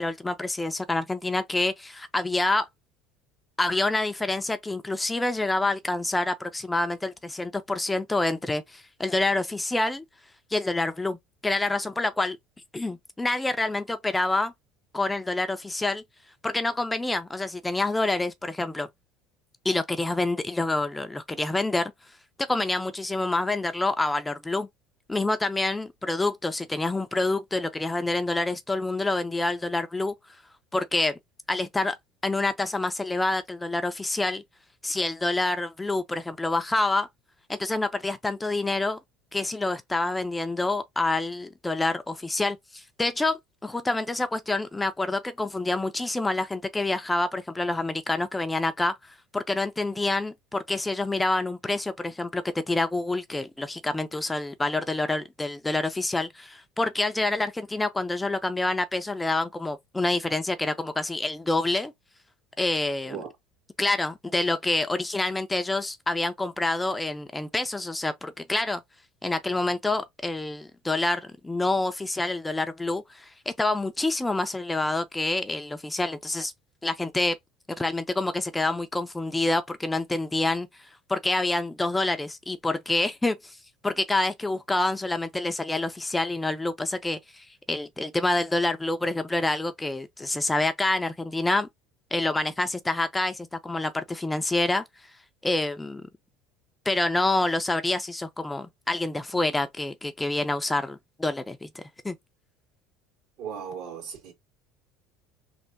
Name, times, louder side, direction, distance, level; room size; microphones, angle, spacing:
voice 1, 0.0-2.7 3.6-10.0 10.5-11.2 11.4-12.4 12.7-14.5 14.9-16.0 16.4-18.9 19.6-21.9 22.4-24.7 25.1-30.2 30.7-31.2 31.5-32.0 32.2-34.4 34.8-37.1 37.5-39.0 39.3-61.9 62.6-63.2 63.8-68.8 69.2-76.5 76.8-77.4 77.8-83.6 83.8-91.7 92.1-94.8 95.4-96.0 96.9-102.1, left 2 dB, 10° left, 0.4 m, -27 dB
voice 2, 103.4-104.3, right 7 dB, 65° right, 1.8 m, -37 dB
3.3 x 2.7 x 2.6 m
hypercardioid pair, 75°, 0 cm